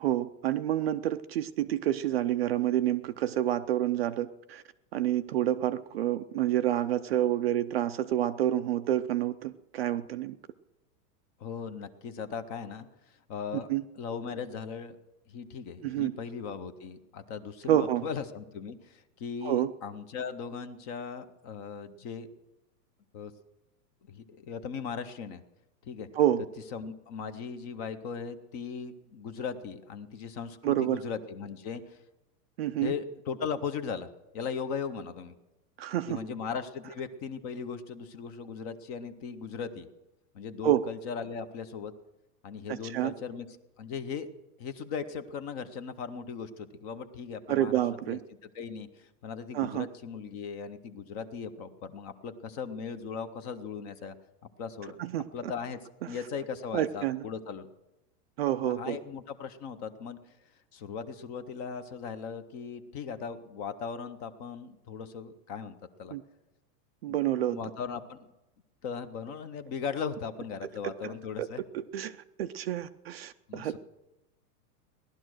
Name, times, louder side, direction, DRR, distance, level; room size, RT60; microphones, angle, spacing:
voice 1, 0.0-4.6 4.9-10.4 13.5-13.8 15.8-16.1 17.7-18.0 19.4-19.7 26.2-26.4 30.6-31.0 32.6-32.9 35.8-36.2 40.6-40.8 42.7-43.1 47.5-48.2 49.5-49.9 55.0-55.5 56.7-57.2 58.4-59.0 66.1-66.2 67.0-67.6 71.0-71.1 71.4-71.5 71.7-73.8, right 12 dB, 40° right, 10 dB, 0.4 m, -28 dB
voice 2, 11.4-13.7 14.0-15.0 15.3-22.3 23.1-23.3 24.1-25.4 25.8-26.1 26.7-32.0 32.8-34.1 34.3-35.3 36.1-39.9 40.3-41.9 42.4-43.5 43.8-44.3 44.6-48.2 48.5-54.1 54.6-55.0 55.3-55.8 56.1-57.7 58.6-60.2 60.7-66.1 67.1-67.2 67.5-68.3 68.8-71.6 73.5-73.8, left 6 dB, 25° left, 11 dB, 0.6 m, -38 dB
18.0 x 12.0 x 6.2 m, 1.0 s
supercardioid pair, 165°, 48 cm